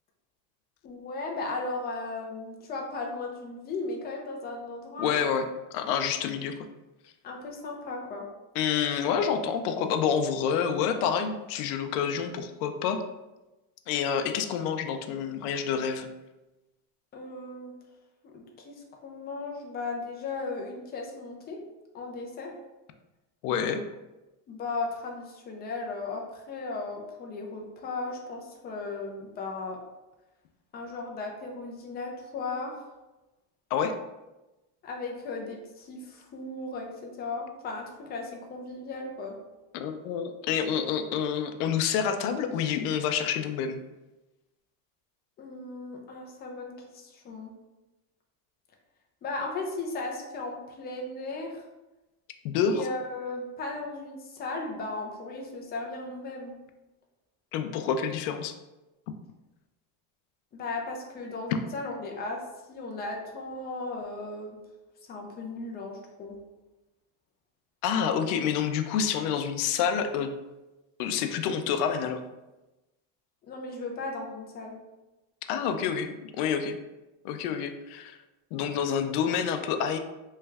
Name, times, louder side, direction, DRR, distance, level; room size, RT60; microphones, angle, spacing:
voice 1, 0.8-5.4 5.8-6.0 7.2-8.3 17.1-17.7 18.2-21.6 21.9-22.5 24.5-29.8 30.7-32.9 34.8-39.4 45.4-47.5 49.2-51.6 52.6-56.6 60.5-62.4 62.7-64.6 65.1-66.4 73.5-74.8, left 3 dB, 25° left, 1 dB, 0.4 m, -36 dB
voice 2, 5.0-5.4 5.7-6.5 8.6-13.0 13.9-16.1 23.4-23.8 33.7-33.9 39.7-43.8 52.4-52.9 57.5-58.5 67.8-70.3 71.0-72.2 75.5-76.8 77.2-78.2 78.5-80.0, left 7 dB, 80° left, 7 dB, 0.5 m, -28 dB
3.1 x 2.3 x 3.3 m, 1.0 s
supercardioid pair, 135°, 45 cm